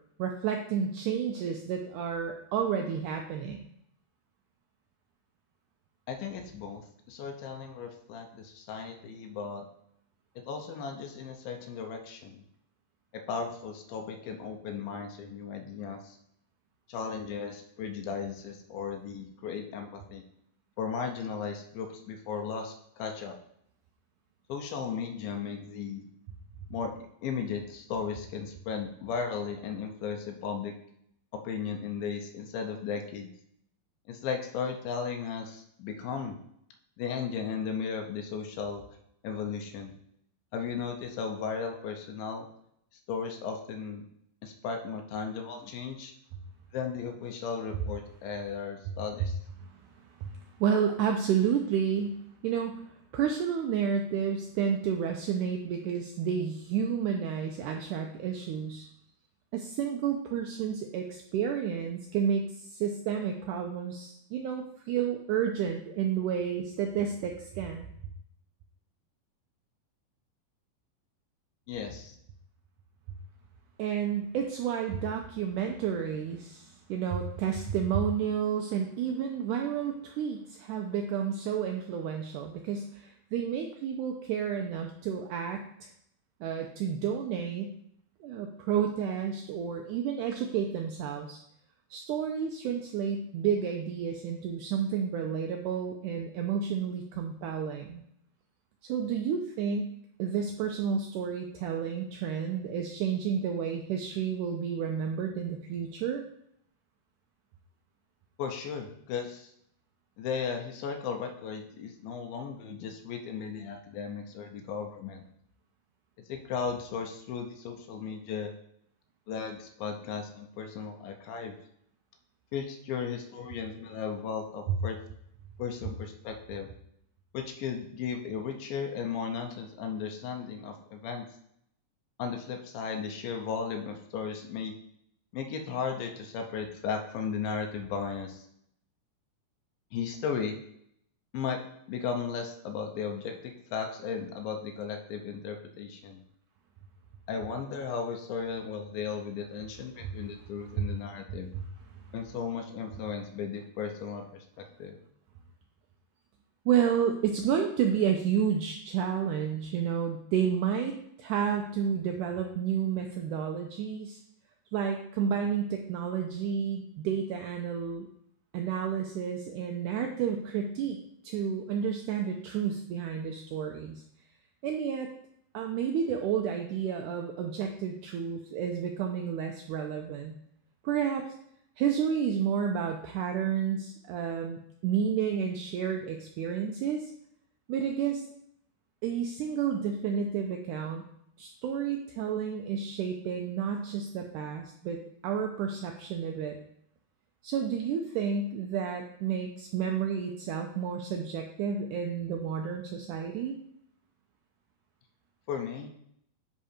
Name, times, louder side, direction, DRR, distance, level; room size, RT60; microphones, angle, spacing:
voice 1, 0.2-3.6 50.2-58.9 59.5-67.8 73.8-85.9 86.4-87.7 88.2-91.4 91.9-98.0 98.8-99.9 100.2-106.2 150.0-150.1 150.8-150.9 156.6-164.2 164.7-168.1 168.5-171.0 171.2-174.0 174.6-175.1 175.5-180.3 180.8-181.3 181.8-187.1 187.7-188.2 189.0-191.0 191.4-196.6 197.4-203.6, right 7 dB, 85° right, 3 dB, 1.8 m, -31 dB
voice 2, 6.1-9.7 10.4-12.4 13.1-16.2 16.9-20.2 20.8-23.4 24.5-26.1 26.7-30.7 31.3-33.3 34.1-36.4 37.0-38.8 39.2-39.9 40.5-42.5 43.1-44.0 44.4-46.1 46.7-49.4 71.7-72.2 108.4-109.5 110.2-115.2 116.3-118.5 119.3-121.6 122.5-125.0 125.6-126.7 127.3-131.3 132.2-134.8 135.3-138.5 139.9-140.6 141.3-141.6 141.9-146.2 147.3-151.5 152.1-155.0 205.5-205.9, left 6 dB, 85° left, 4 dB, 2.5 m, -36 dB
10.0 x 3.7 x 4.3 m, 0.72 s
omnidirectional pair, 4.1 m